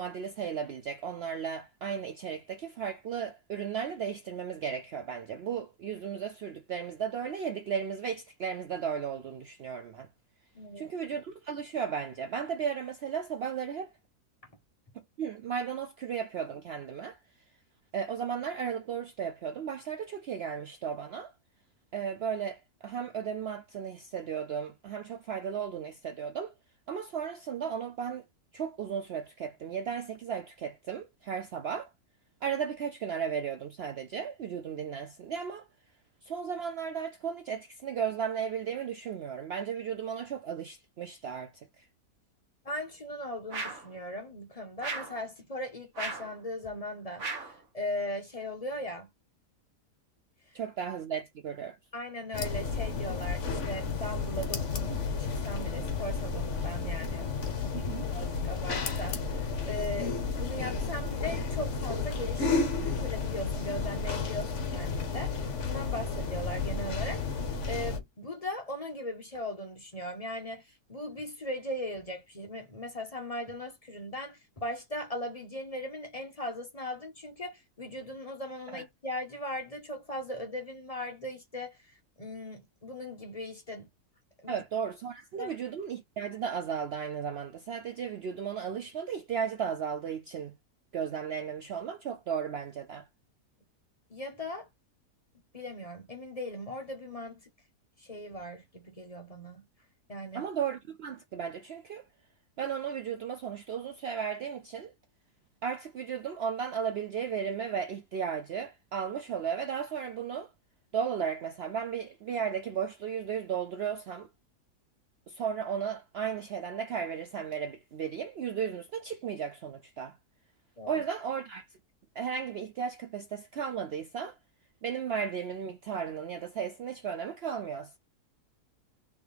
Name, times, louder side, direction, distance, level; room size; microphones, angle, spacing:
voice 1, 0.0-10.1 10.8-13.9 15.2-17.2 17.9-21.3 21.9-26.5 26.9-28.2 28.5-31.9 32.4-35.7 36.2-41.9 50.5-51.8 54.9-55.0 57.7-58.1 78.7-78.8 84.5-90.5 90.9-93.1 100.3-102.0 102.6-104.9 105.6-110.5 110.9-114.3 115.3-120.2 120.9-121.7 122.2-124.4 124.8-128.0, right 7 dB, 85° right, 0.5 m, -35 dB
voice 2, 10.5-10.9 42.6-49.1 50.5-50.6 51.9-67.2 67.6-83.9 84.4-84.6 85.4-85.6 94.1-94.7 95.5-97.5 98.0-99.7 100.1-100.5 120.8-121.0, left 1 dB, 30° left, 0.9 m, -39 dB
sound 1, 43.5-43.9 44.8-45.2 46.0-46.3 47.2-47.6, right 3 dB, 60° right, 1.7 m, -36 dB
sound 2, 52.3-68.0, left 4 dB, 50° left, 1.3 m, -32 dB
4.4 x 3.5 x 3.2 m
omnidirectional pair, 1.7 m